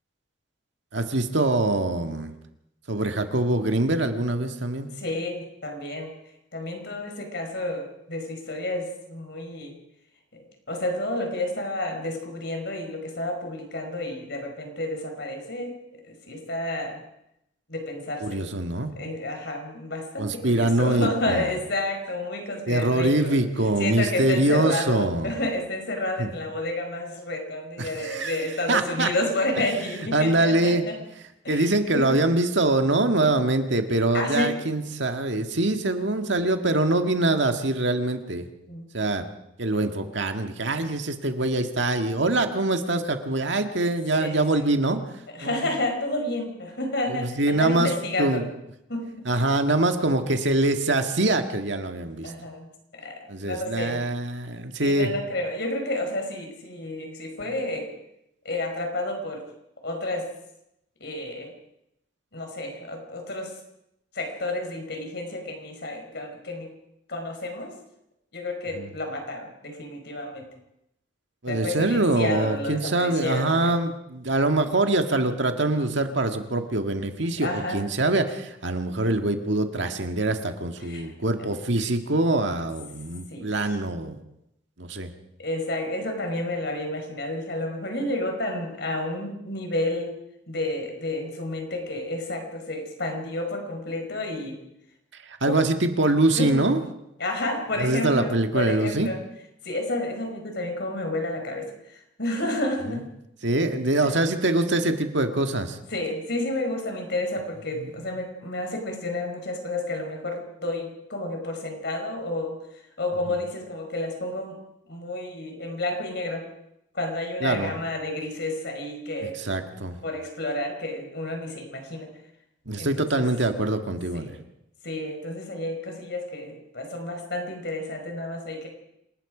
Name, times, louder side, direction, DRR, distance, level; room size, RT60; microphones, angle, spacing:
voice 1, 0.9-2.3 2.9-4.9 18.2-18.9 20.2-21.5 22.7-25.4 26.2-26.3 27.8-28.3 28.7-29.1 29.6-29.7 30.1-30.8 31.5-38.5 38.9-39.2 39.6-45.0 45.4-45.7 47.1-47.9 48.2-48.4 49.3-52.3 53.3-55.1 68.8-68.9 71.4-84.2 84.8-85.1 95.4-96.8 97.8-99.1 102.9-103.0 103.4-105.8 107.8-107.9 117.4-117.7 119.4-120.0 122.7-124.3, right 2 dB, 70° right, 6 dB, 1.8 m, -24 dB
voice 2, 4.9-6.1 6.5-9.7 10.3-17.0 17.7-18.4 19.0-23.4 23.8-31.0 31.4-32.2 34.1-34.5 38.7-38.9 44.2-44.6 45.3-48.4 48.9-49.0 52.2-54.0 54.8-57.9 58.4-59.4 59.8-60.2 61.0-61.5 62.3-63.5 64.1-66.7 67.1-67.7 68.3-70.5 71.5-73.7 77.4-77.9 80.8-81.1 83.3-83.5 85.4-90.1 90.5-94.6 95.4-95.6 96.3-96.6 97.2-99.2 99.6-103.0 105.9-112.5 113.0-114.6 114.9-116.4 116.9-119.4 120.0-122.1 122.8-123.3 124.1-124.3 124.8-128.7, left 1 dB, 60° left, 4 dB, 5.0 m, -30 dB
27.5 x 19.5 x 5.1 m, 0.81 s
head